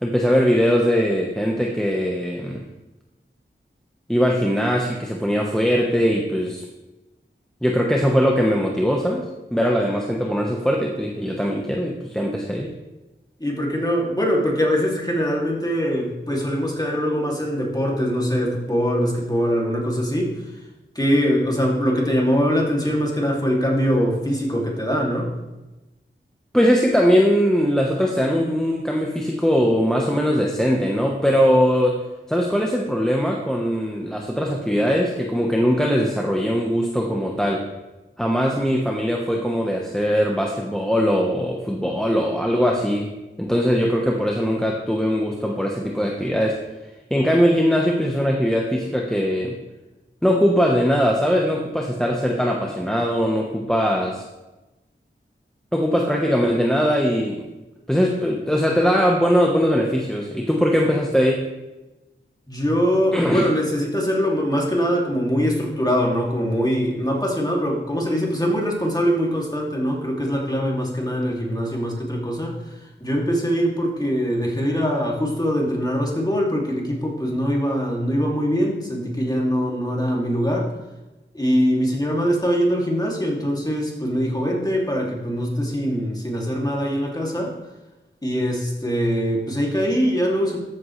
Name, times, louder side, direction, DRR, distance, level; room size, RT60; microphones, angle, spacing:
voice 1, 0.0-2.6 4.1-6.6 7.6-12.7 26.5-32.0 32.3-37.6 38.2-43.1 43.4-46.6 47.1-49.5 50.2-54.2 55.7-57.4 57.9-61.4 63.1-63.5, equal, 5° left, 0 dB, 1.1 m, -21 dB
voice 2, 13.4-20.5 20.9-25.3 62.5-80.7 81.3-87.5 88.2-90.6, equal, 20° left, -2 dB, 2.7 m, -22 dB
13.5 x 7.8 x 3.3 m, 1.1 s
wide cardioid pair, 55°, 21 cm